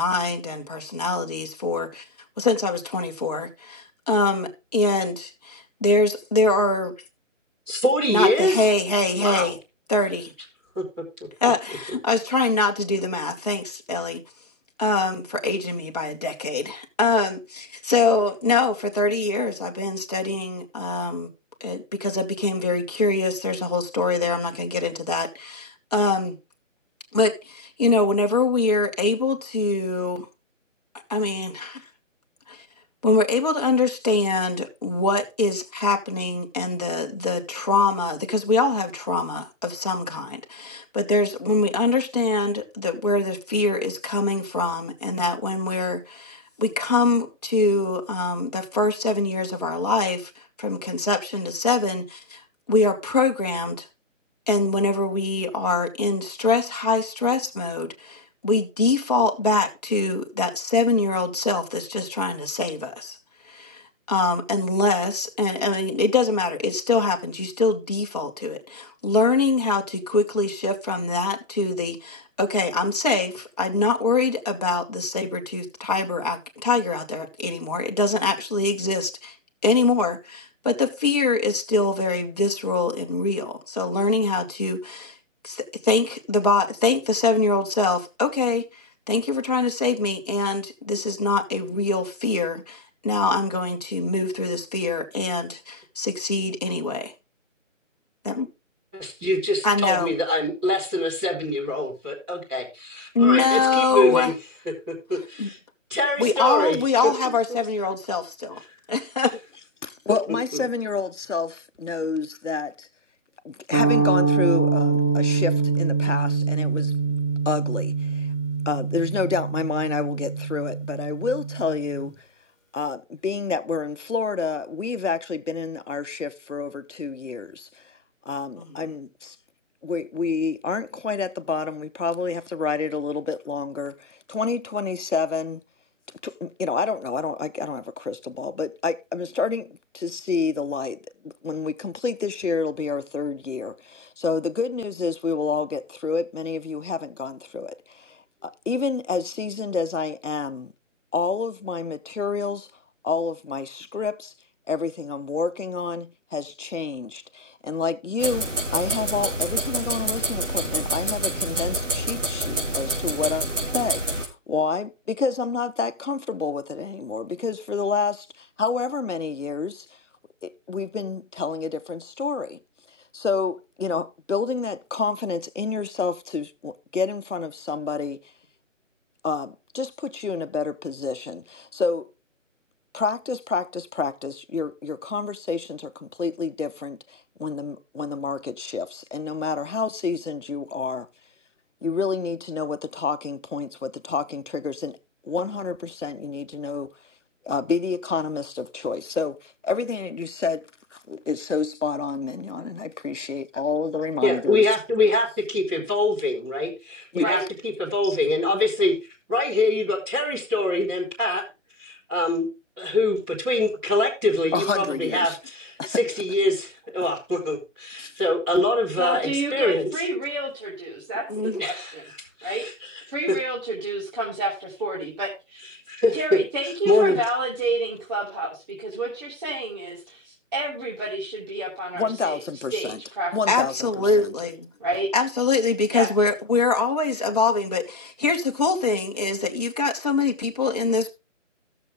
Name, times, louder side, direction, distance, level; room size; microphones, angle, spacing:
voice 1, 0.0-2.0 2.4-6.9 8.1-9.6 9.9-10.3 11.4-14.2 14.8-21.3 21.6-26.4 27.1-30.3 31.1-31.8 32.5-32.6 33.0-52.4 52.7-53.9 54.5-63.2 63.5-79.3 79.6-85.1 85.4-97.1 98.2-98.5 99.6-100.1 103.1-104.3 105.4-105.5 106.2-108.6 108.9-109.3 128.6-128.9 221.3-221.6 233.5-234.7 235.1-241.1, left 3 dB, 30° left, 1.2 m, -23 dB
voice 2, 7.7-8.5 9.2-9.5 10.8-10.9 98.9-104.3 104.9-105.6 105.9-107.1 110.5-110.6 204.2-208.9 209.3-211.4 211.8-212.5 212.8-219.9 221.5-223.0 223.3-223.4 225.9-226.4 226.8-227.2, left 2 dB, 10° right, 1.9 m, -24 dB
voice 3, 109.8-112.9 113.4-116.9 117.4-118.3 118.7-122.1 122.7-127.9 128.3-129.4 129.8-135.6 136.2-150.7 151.1-152.7 153.0-154.3 154.7-163.4 163.7-169.9 170.4-172.6 173.1-178.2 179.2-182.1 182.9-191.1 191.8-195.0 195.2-196.9 197.4-200.6 200.9-204.8 207.1-207.3 208.0-208.2 214.5-215.4 215.8-216.0 218.0-218.1 231.9-233.0 233.3-234.3, left 5 dB, 65° left, 1.0 m, -28 dB
sound 1, 113.7-122.1, right 4 dB, 15° left, 0.8 m, -24 dB
sound 2, 158.2-164.2, right 1 dB, 65° right, 3.5 m, -27 dB
voice 4, 219.0-222.0 222.4-222.6 223.1-225.7 226.1-232.4 232.7-233.3 234.8-235.1 235.9-236.1, right 1 dB, 35° right, 2.9 m, -29 dB
14.5 x 6.9 x 3.7 m
figure-of-eight pair, 165°, 39 cm